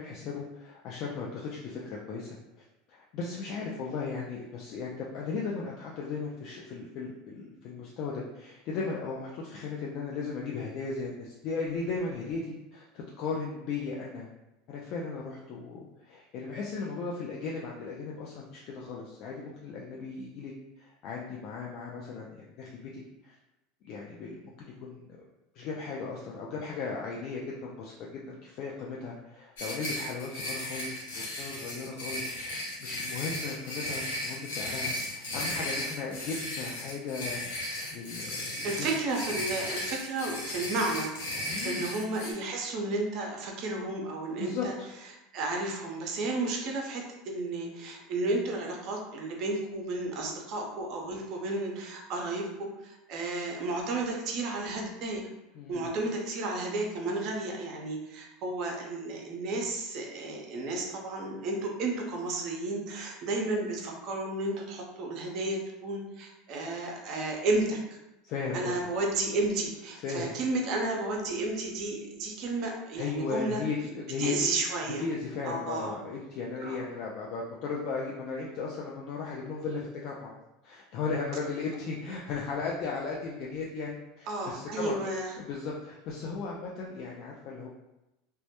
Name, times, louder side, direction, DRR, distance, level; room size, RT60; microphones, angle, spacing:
voice 1, 0.0-2.4 2.9-12.9 13.2-14.3 14.7-23.4 23.8-25.1 25.5-37.4 37.9-38.7 41.5-41.9 44.4-44.9 55.5-55.9 68.2-68.8 69.9-70.3 73.0-74.5 75.0-80.4 80.6-85.0 85.4-87.7, left 4 dB, 55° left, -3 dB, 0.3 m, -36 dB
sound 1, 29.6-42.3, left 1 dB, 90° left, 0.8 m, -35 dB
voice 2, 38.6-44.7 45.3-55.3 55.7-68.0 68.5-73.6 74.2-75.0 75.4-75.9 76.6-76.8 84.3-85.3, right 2 dB, 50° right, 0 dB, 0.6 m, -32 dB
2.1 x 2.0 x 2.8 m, 0.94 s
supercardioid pair, 125°, 0 cm